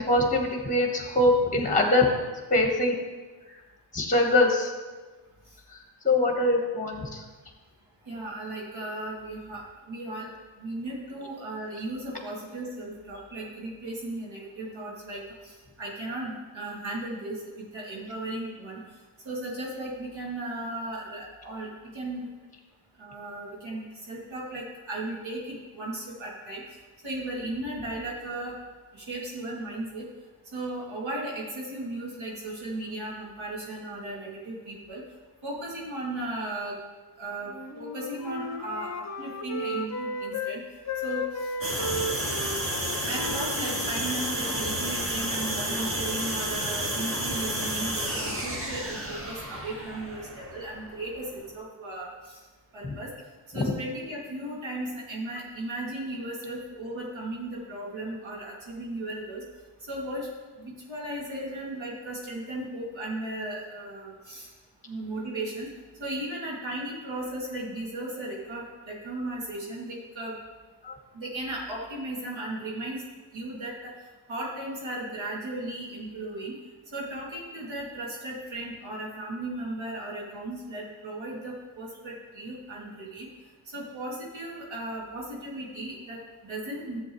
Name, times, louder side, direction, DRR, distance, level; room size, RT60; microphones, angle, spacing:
voice 1, 0.0-2.1 2.5-3.0 3.9-4.7 6.0-7.0 70.9-71.0, left 2 dB, 15° left, 2 dB, 1.4 m, -23 dB
voice 2, 8.1-10.3 10.6-18.8 19.2-21.7 21.9-22.3 23.0-23.8 24.1-26.6 27.0-28.6 28.9-30.1 30.5-35.0 35.4-36.7 37.2-40.6 41.0-41.5 43.0-52.1 52.7-53.1 53.5-59.4 59.9-60.3 60.6-64.5 64.9-65.7 66.0-70.3 71.1-73.0 73.3-73.9 74.3-76.5 76.9-83.3 83.7-87.0, right 1 dB, 70° right, -4 dB, 2.6 m, -36 dB
Wind instrument woodwind instrument, 37.5-40.5 40.9-44.6, left 1 dB, 35° left, 0.8 m, -35 dB
sound 1, 41.6-51.4, right 1 dB, 25° right, 1.7 m, -31 dB
11.0 x 7.8 x 3.1 m, 1.3 s
cardioid pair, 60°, 47 cm